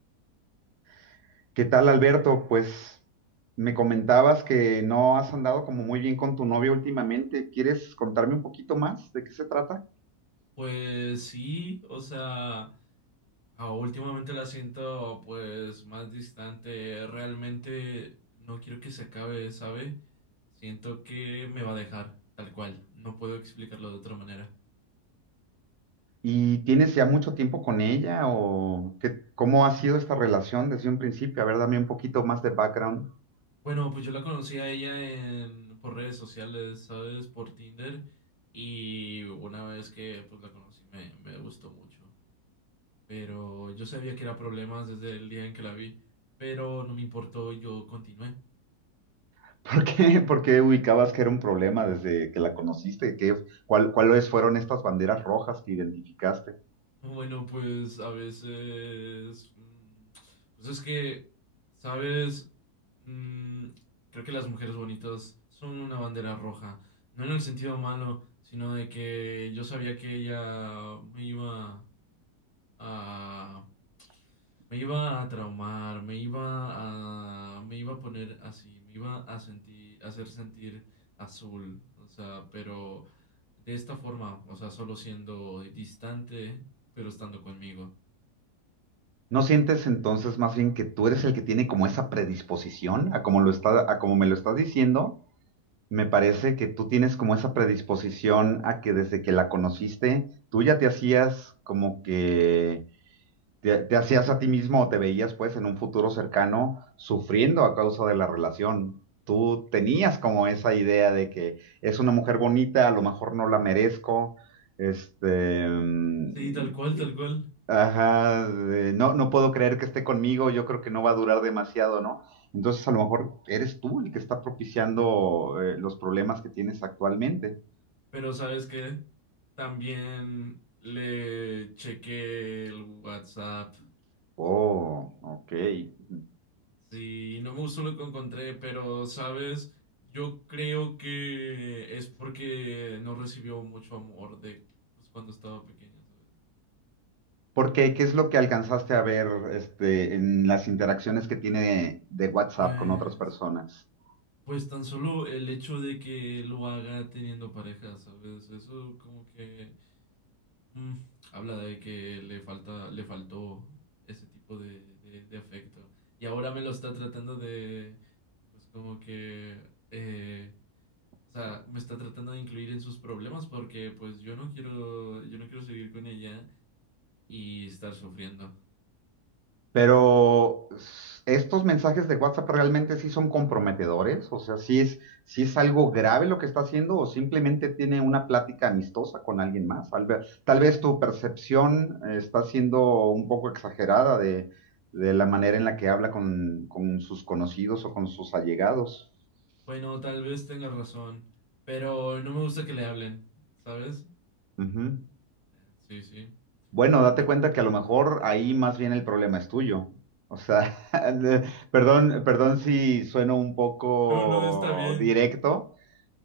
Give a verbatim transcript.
¿Qué tal, Alberto? Pues me comentabas que no has andado como muy bien con tu novia últimamente. ¿Quieres contarme un poquito más de qué se trata? Pues sí, o sea, ah, últimamente la siento pues más distante. Realmente no quiero que se acabe, ¿sabe? Siento que me va a dejar, tal cual. No puedo explicarlo de otra manera. ¿Y tienes ya mucho tiempo con ella o qué, cómo ha sido esta relación desde un principio? A ver, dame un poquito más de background. Bueno, pues yo la conocí a ella en, por redes sociales, ¿sabes? Por Tinder. Y una vez que pues la conocí me, me gustó mucho. Pero yo sabía que era problemas desde el día en que la vi. Pero no me importó, yo continué. ¿Por qué? ¿Por qué ubicabas que era un problema desde que la conociste? ¿Qué, cuál, cuáles fueron estas banderas rojas que identificaste? Bueno, pues a veces, mm, pues es que, ¿sabes? Mm, Creo que las mujeres bonitas son una bandera roja, no en el sentido malo, sino de que yo sabía que ella me iba a, me iba a traumar, me iba a, me iba a poner así, me iba a sentir, a hacer sentir azul, o sea, pero de esta forma, o sea, solo siendo distante, pero estando conmigo. ¿No sientes entonces más bien que tú eres el que tiene como esa predisposición a como lo está, a como me lo estás diciendo? Me parece que tú tienes como esa predisposición a que desde que la conociste, tú ya te hacías como que te, te hacías a ti mismo o te veías pues en un futuro cercano sufriendo a causa de la relación. Tú tenías como esa idea de que es una mujer bonita, a lo mejor no la merezco, este, Sí, tal cual, tal cual. ajá, de, no, no puedo creer que esté conmigo, yo creo que no va a durar demasiado, ¿no? Entonces a lo mejor eres tú el que está propiciando eh, los problemas que tienes actualmente. Pero ¿sabes qué? También le chequé el WhatsApp. Oh, ok. Sí, no me gustó lo que encontré, pero ¿sabes? Yo creo que es porque no recibió mucho amor de pues, cuando estaba pequeña, ¿sabes? ¿Por qué? ¿Qué es lo que alcanzaste a ver este, en las interacciones que tiene de WhatsApp con otras Pues, personas? pues tan solo el hecho de que lo haga teniendo pareja, ¿sabes? Eso como que Mm, habla de que le falta, le faltó ese tipo de, de, de afecto. Y ahora me lo está tratando de, pues como que, eh, o sea, me está tratando de incluir en sus problemas porque pues yo no quiero, yo no quiero seguir con ella y estar sufriendo. Pero s- estos mensajes de WhatsApp realmente sí son comprometedores, o sea, sí es, sí es algo grave lo que está haciendo o simplemente tiene una plática amistosa con alguien más. Tal vez, tal vez tu percepción eh, está siendo un poco exagerada de, de la manera en la que habla con, con sus conocidos o con sus allegados. Bueno, tal vez tenga razón, pero no me gusta que le hablen, ¿sabes? Ujú. Sí, sí. Bueno, date cuenta que a lo mejor ahí más bien el problema es tuyo. O sea, perdón, perdón si sueno un No, no, está poco bien. directo,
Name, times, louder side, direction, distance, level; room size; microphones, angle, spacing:
voice 1, 1.6-2.9 3.6-8.4 8.7-9.8 26.2-33.0 49.6-53.4 53.7-55.9 56.2-56.4 89.3-95.1 95.9-100.3 100.5-102.8 103.6-108.9 109.3-111.5 111.8-114.3 114.8-116.7 117.0-117.1 117.7-122.2 122.5-127.5 134.4-136.2 147.6-153.6 179.7-194.4 194.9-199.0 204.6-205.0 206.7-209.9 210.3-215.7, right 6 dB, 85° right, 1.3 m, -24 dB
voice 2, 10.6-12.7 13.6-18.1 18.4-20.0 20.6-22.1 22.4-24.5 33.6-38.0 38.5-42.1 43.1-45.9 46.4-48.3 57.0-61.2 61.8-62.5 63.0-63.7 64.1-66.8 67.1-68.2 68.4-71.8 72.8-73.6 74.1-74.2 74.7-80.8 81.2-83.0 83.7-86.6 87.0-87.9 116.3-117.4 128.1-129.0 129.6-130.5 130.8-133.9 136.9-139.6 140.0-144.6 145.1-146.2 152.6-153.2 154.5-159.7 160.7-161.0 161.3-163.8 164.1-164.2 164.5-165.9 166.2-168.0 168.7-169.6 169.9-170.5 171.3-176.4 177.3-178.5 199.7-201.2 201.7-203.2 203.7-204.1 205.6-206.3 214.1-215.1, right 2 dB, 25° left, 1.8 m, -36 dB
4.3 x 3.2 x 3.6 m
omnidirectional pair, 1.7 m